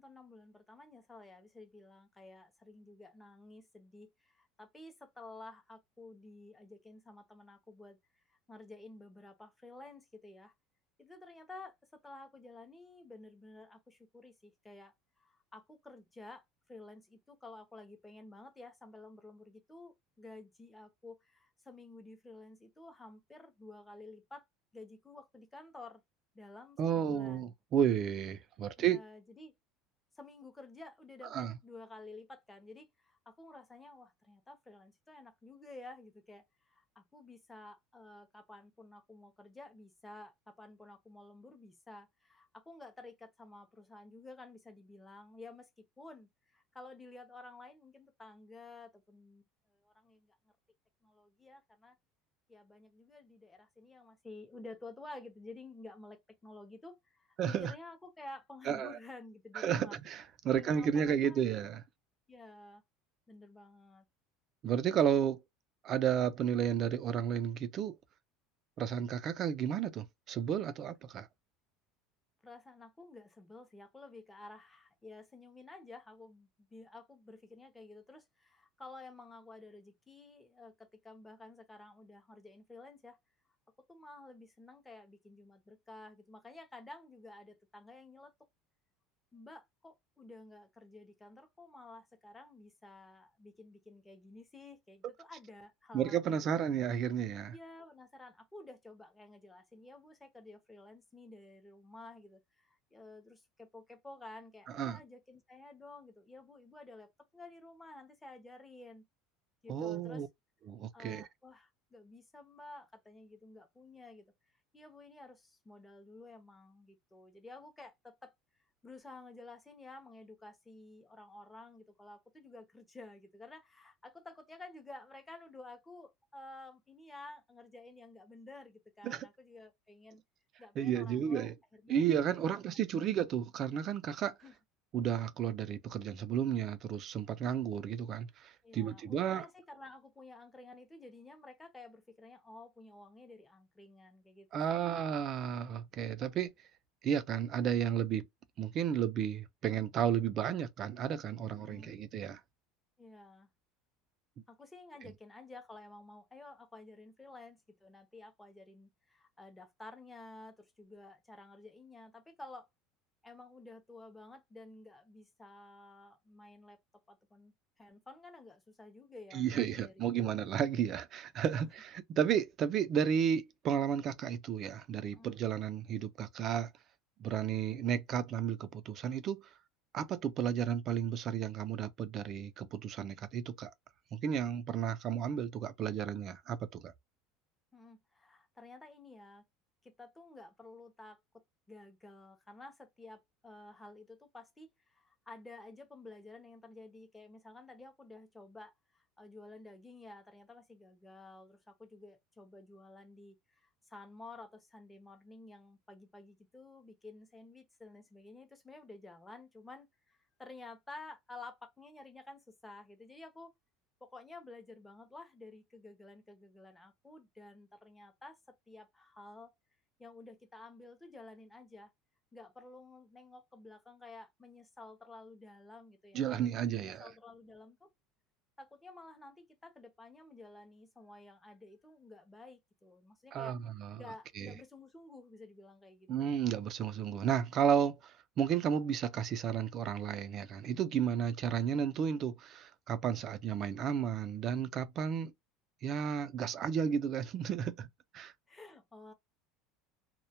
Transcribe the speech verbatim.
Untuk enam bulan pertama nyesel ya, bisa dibilang kayak sering juga nangis, sedih. Tapi setelah aku diajakin sama temen aku buat ngerjain beberapa freelance gitu ya, itu ternyata setelah aku jalani bener-bener aku syukuri sih, kayak aku kerja freelance itu kalau aku lagi pengen banget ya sampai lembur-lembur gitu, gaji aku seminggu di freelance itu hampir dua kali lipat gajiku waktu di kantor dalam sebulan. Oh, wih, berarti Iya, jadi seminggu kerja udah dapet heeh, dua kali lipat kan. Jadi aku ngerasanya, wah ternyata freelance itu enak juga ya gitu, kayak aku bisa, eee, kapan pun aku mau kerja bisa, kapan pun aku mau lembur bisa. Aku nggak terikat sama perusahaan juga kan bisa dibilang. Ya meskipun kalau dilihat orang lain mungkin tetangga ataupun, eee, orang yang nggak ngerti teknologi ya, karena ya banyak juga di daerah sini yang masih udah tua-tua gitu, jadi nggak melek teknologi tuh mikirnya aku kayak heeh. pengangguran gitu di rumah. Tapi Mereka memang mikirnya kayak ternyata gitu ya? ya, bener banget. Berarti kalau ada penilaian dari orang lain gitu, perasaan Kakak kayak gimana tuh? Sebel atau apa, Kak? Perasaan aku nggak sebel sih, aku lebih ke arah, ya senyumin aja, aku bi aku berpikirnya kayak gitu. Terus kalau emang aku ada rezeki, eee, ketika bahkan sekarang udah ngerjain freelance ya, aku tuh malah lebih seneng kayak bikin Jumat Berkah gitu. Makanya kadang juga ada tetangga yang nyeletuk, "Mbak, kok udah nggak kerja di kantor, kok malah sekarang bisa bikin-bikin kayak gini sih?" Kayak gitu tuh ada hal-hal Mereka kayak gitu. penasaran ya akhirnya ya? Iya, penasaran. Aku udah coba kayak ngejelasin, "Ya Bu, saya kerja freelance nih dari rumah," gitu. Eee, terus kepo-kepo kan, kayak, "Eh, Heeh. ajakin saya dong," gitu. "Iya Bu, Ibu ada laptop nggak di rumah? Nanti saya ajarin." Gitu. Terus, Oh, oke. eee, "Wah, nggak bisa Mbak," katanya gitu, "nggak punya," gitu. "Iya Bu, ini harus modal dulu emang," gitu. Jadi aku kayak tetep berusaha ngejelasin ya, mengedukasi orang-orang gitu, kalau aku tuh juga kerja gitu. Karena aku takutnya kan juga mereka nuduh aku, mmm, ini ya, ngerjain yang nggak bener gitu kan. Aku juga pengen nggak pengen Iya orang juga luar ya. akhirnya Iya kan orang pasti iya, curiga tuh, karena kan Kakak udah keluar dari pekerjaan sebelumnya, terus sempat nganggur gitu kan. iya. Tiba-tiba Untungnya sih karena aku punya angkringan itu jadinya mereka kayak berpikirnya, "Oh, punya uangnya dari angkringan," kayak gitu sih. ah, oke. Tapi iya kan ada yang lebih mungkin lebih pengen tahu lebih banyak kan, ada kan orang-orang yang Mhm, kayak gitu ya? iya. Aku sih Oke. ngajakin aja kalau emang mau, "Ayo aku ajarin freelance," gitu. Nanti aku ajarin, eee, daftarnya, terus juga cara ngerjainnya. Tapi kalau emang udah tua banget dan nggak bisa main laptop ataupun handphone kan agak susah juga ya Iya iya, mau ngajarinnya. gimana lagi ya. Tapi tapi dari pengalaman Kakak itu ya, dari Mhm, perjalanan hidup Kakak, berani nekat ngambil keputusan itu, apa tuh pelajaran paling besar yang kamu dapat dari keputusan nekat itu, Kak? Mungkin yang pernah kamu ambil tuh, Kak, pelajarannya, apa tuh, Kak? mhm. Ternyata ini ya, kita tuh nggak perlu takut gagal karena setiap, eee, hal itu tuh pasti ada aja pembelajaran yang terjadi. Kayak misalkan tadi aku udah coba, eee, jualan daging ya, ternyata masih gagal. Terus aku juga coba jualan di Sunmor atau Sunday Morning yang pagi-pagi gitu, bikin sandwich dan lain sebagainya, itu sebenarnya udah jalan, cuman ternyata, eee, lapaknya nyarinya kan susah gitu. Jadi aku pokoknya belajar banget lah dari kegagalan-kegagalan aku dan ternyata setiap hal yang udah kita ambil tuh jalanin aja. Nggak perlu nengok ke belakang kayak menyesal terlalu dalam gitu ya. Jalani Takutnya aja ya? menyesal terlalu dalam tuh, takutnya malah nanti kita ke depannya menjalani semua yang ada itu nggak baik gitu. Maksudnya kayak Oh, nggak nggak oke. bersungguh-sungguh bisa dibilang kayak gitu. Mmm, nggak bersungguh-sungguh. Nah, kalau mungkin kamu bisa kasih saran ke orang lain ya kan, itu gimana caranya nentuin tuh, kapan saatnya main aman dan kapan, ya gas aja gitu kan? Oh.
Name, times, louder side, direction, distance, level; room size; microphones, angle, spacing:
voice 1, 0.0-8.0 8.3-10.5 11.0-14.9 15.2-24.5 24.7-26.0 26.3-27.5 28.8-29.5 30.1-50.4 51.0-52.0 52.5-60.0 60.5-61.8 62.3-62.8 63.3-64.1 72.4-83.2 83.9-88.3 89.3-96.5 97.5-109.1 109.6-110.3 110.9-114.3 114.7-118.3 118.8-130.2 130.6-132.1 132.3-133.1 134.4-134.6 138.6-144.8 151.4-151.9 153.0-153.5 154.5-162.7 163.2-166.8 167.1-170.3 171.6-171.7 175.0-175.4 187.7-189.4 189.8-213.5 214.0-219.5 220.0-221.9 222.3-227.9 228.6-233.6 234.0-236.3 248.5-249.1, left 2 dB, 10° left, 0.6 m, -53 dB
voice 2, 26.8-29.0 31.3-31.5 57.4-57.7 58.7-59.0 59.5-61.8 64.6-65.4 65.8-68.0 68.8-71.3 95.9-97.5 104.7-105.0 109.7-110.3 110.7-111.3 129.0-129.3 130.8-131.5 131.9-134.4 134.9-139.5 144.5-146.5 147.0-148.3 148.6-152.4 169.3-176.7 177.2-179.5 179.9-183.7 184.1-186.9 226.1-227.1 233.3-234.0 234.4-234.5 236.1-245.3 245.8-247.9 248.1-248.3, right 8 dB, 35° right, 0.3 m, -33 dB
2.1 x 2.1 x 2.8 m
cardioid pair, 155°, 0 cm